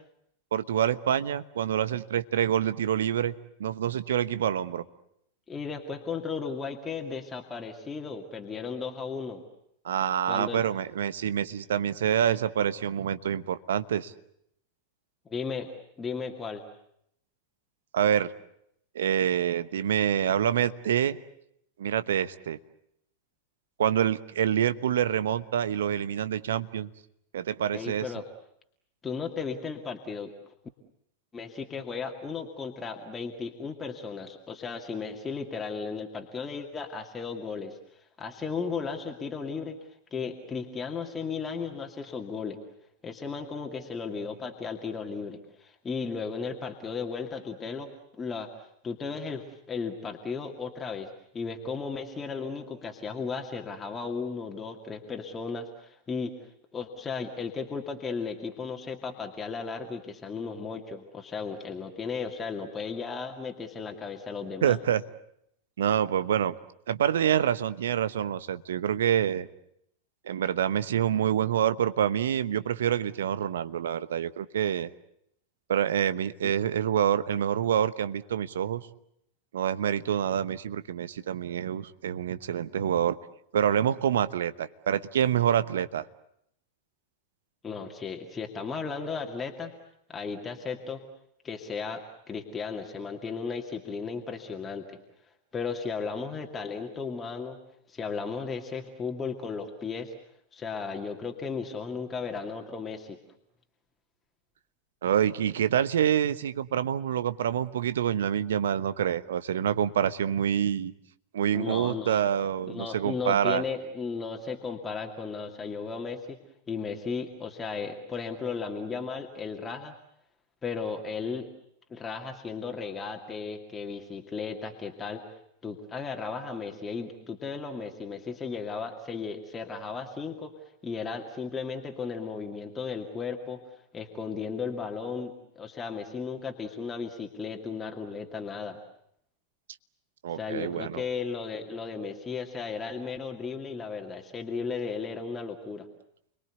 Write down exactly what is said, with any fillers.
Portugal-España, cuando le hace el tres tres gol de tiro libre, no, no se echó el equipo al hombro. Y después contra Uruguay, que desaparecido, perdieron dos a uno. Ah, Cuando, pero Me- Messi, Messi también se ha desaparecido en momentos importantes. dime, dime cuál. A ver, eh, dime, háblame de, mírate este, cuando el, el Liverpool le remonta y los eliminan de Champions, ¿qué te Ey, parece eso? pero tú no te viste el partido. Messi que juega uno contra veintiuna personas. O sea, si Messi literal en el partido de ida hace dos goles, hace un golazo de tiro libre que Cristiano hace mil años no hace esos goles. Ese man como que se le olvidó patear tiro libre. Y luego en el partido de vuelta tú te, lo, la, tú te ves el, el partido otra vez y ves cómo Messi era el único que hacía jugar, se rajaba uno, dos, tres personas y o sea, él qué culpa que el equipo no sepa patearle a largo y que sean unos mochos. O sea, él no tiene, o sea, él no puede ya meterse en la cabeza de los demás. No, pues bueno, en parte tienes razón, tienes razón, lo acepto. Yo creo que en verdad Messi es un muy buen jugador, pero para mí yo prefiero a Cristiano Ronaldo, la verdad. Yo creo que para- eh, mi- es el jugador, el mejor jugador que han visto mis ojos. No es mérito nada de Messi porque Messi también es, us- es un excelente jugador. Pero hablemos como atleta. ¿Para ti quién es mejor atleta? No, si, si estamos hablando de atletas, ahí te acepto que sea Cristiano, se mantiene una disciplina impresionante. Pero si hablamos de talento humano, si hablamos de ese fútbol con los pies, o sea, yo creo que mis ojos nunca verán a otro Messi. Ay, ¿y qué tal si, si comparamos, lo comparamos un poquito con Lamine Yamal, no crees? O sería una comparación muy, muy No, no, injusta, o no se no, no compara. tiene, no se compara con nada. O sea, yo veo a Messi y Messi, o sea, eh, por ejemplo, Lamine Yamal, él raja, pero él raja haciendo regates, que bicicletas, que tal. Tú agarrabas a Messi y tú te ves los Messi, Messi se llegaba, se, lle- se rajaba cinco y era simplemente con el movimiento del cuerpo, escondiendo el balón. O sea, Messi nunca te hizo una bicicleta, una ruleta, nada. O Ok, sea, yo creo bueno. que lo de, lo de Messi, o sea, era el mero drible y la verdad, ese drible de él era una locura.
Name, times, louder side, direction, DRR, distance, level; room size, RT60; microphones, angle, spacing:
voice 1, 0.5-3.3 3.6-4.8 9.8-14.1 17.9-18.3 18.9-21.2 21.8-22.6 23.8-26.9 27.3-28.1 64.6-65.0 65.8-66.6 66.9-69.5 70.2-74.9 75.7-78.8 79.5-83.2 83.5-86.1 105.0-110.9 111.3-113.6 140.2-141.0, right 9 dB, 60° right, 15 dB, 1.0 m, -26 dB
voice 2, 5.5-9.4 10.2-10.6 15.3-15.7 16.0-16.6 27.7-28.2 29.0-30.5 31.3-39.8 40.1-42.6 43.0-56.3 56.7-64.8 76.4-76.5 87.6-89.7 90.1-91.0 91.4-95.0 95.5-97.6 97.9-100.1 100.5-103.2 111.5-112.2 112.7-116.4 116.7-119.9 120.6-121.5 121.9-125.2 125.6-133.6 133.9-138.8 140.3-145.9, left 5 dB, 15° left, 2 dB, 2.4 m, -35 dB
30.0 x 22.0 x 8.3 m, 0.74 s
figure-of-eight pair, 90°, 0 cm